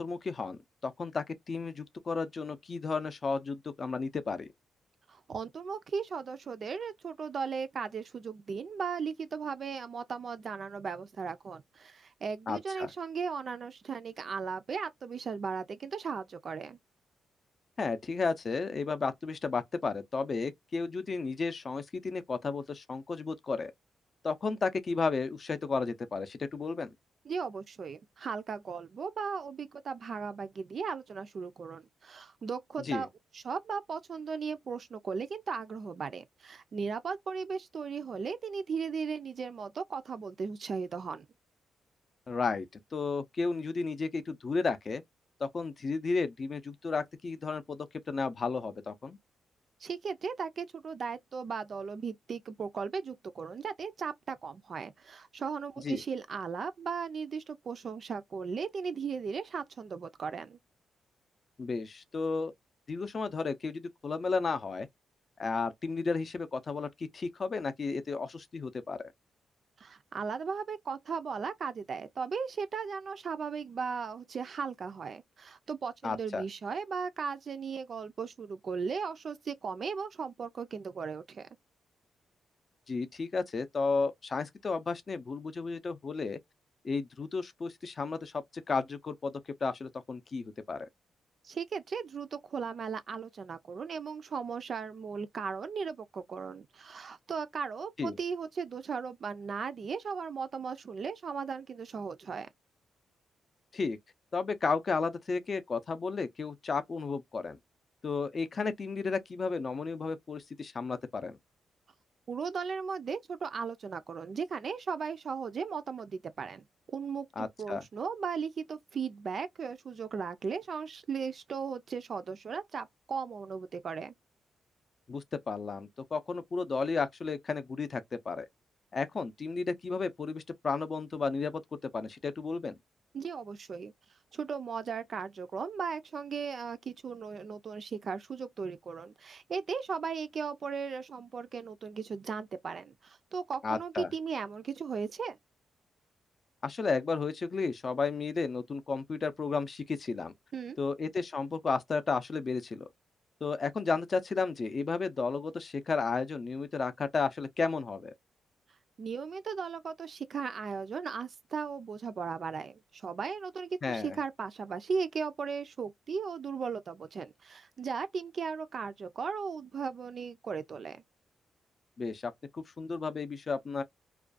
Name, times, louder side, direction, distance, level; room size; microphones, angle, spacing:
voice 1, 0.0-4.5 12.5-12.9 17.8-23.7 24.2-26.9 32.8-33.1 42.3-42.7 42.9-45.0 45.4-49.2 55.8-56.0 61.6-62.5 62.9-64.9 65.4-69.0 76.0-76.4 82.9-86.4 86.8-90.9 98.0-98.2 103.7-104.0 104.3-107.6 108.0-111.4 117.4-117.8 125.1-128.5 128.9-131.6 131.9-132.8 143.6-144.1 146.6-150.3 150.8-152.9 153.4-158.1 163.8-164.2 172.0-173.8, left 4 dB, 35° left, 0.4 m, -33 dB
voice 2, 5.1-16.8 27.3-33.1 33.3-41.3 49.8-60.6 69.8-81.5 91.4-102.5 112.3-116.6 116.9-124.1 133.1-133.9 134.3-145.4 150.5-150.8 159.0-171.0, right 5 dB, 45° right, 0.3 m, -37 dB
2.4 x 2.2 x 2.4 m
cardioid pair, 130°, 0 cm